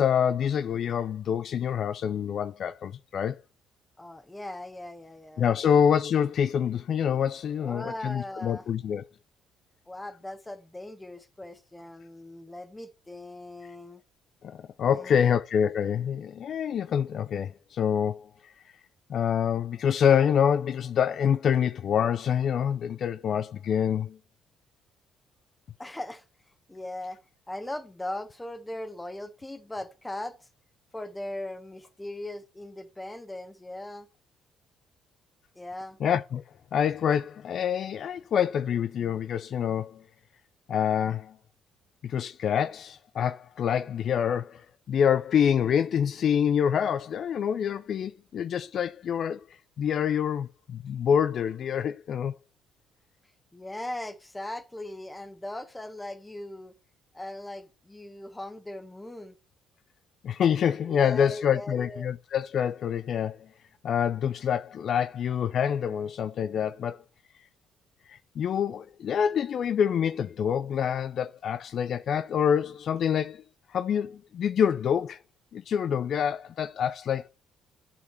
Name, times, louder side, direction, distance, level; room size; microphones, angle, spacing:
voice 1, 0.0-3.4 5.4-9.1 14.4-18.3 19.1-24.2 36.0-36.4 36.7-40.0 40.7-41.3 42.0-49.4 49.8-52.3 60.2-63.4 63.8-67.0 68.1-73.4 73.7-75.2 75.5-77.3, left 8 dB, 60° left, 0.4 m, -26 dB
voice 2, 4.0-5.7 7.6-8.7 9.9-14.0 14.8-15.4 25.8-26.2 26.7-27.2 27.5-30.5 30.9-34.1 35.5-36.0 53.5-56.8 57.1-59.4 60.8-62.1, left 1 dB, 15° left, 1.3 m, -39 dB
8.5 x 7.0 x 4.4 m
supercardioid pair, 65°, 0 cm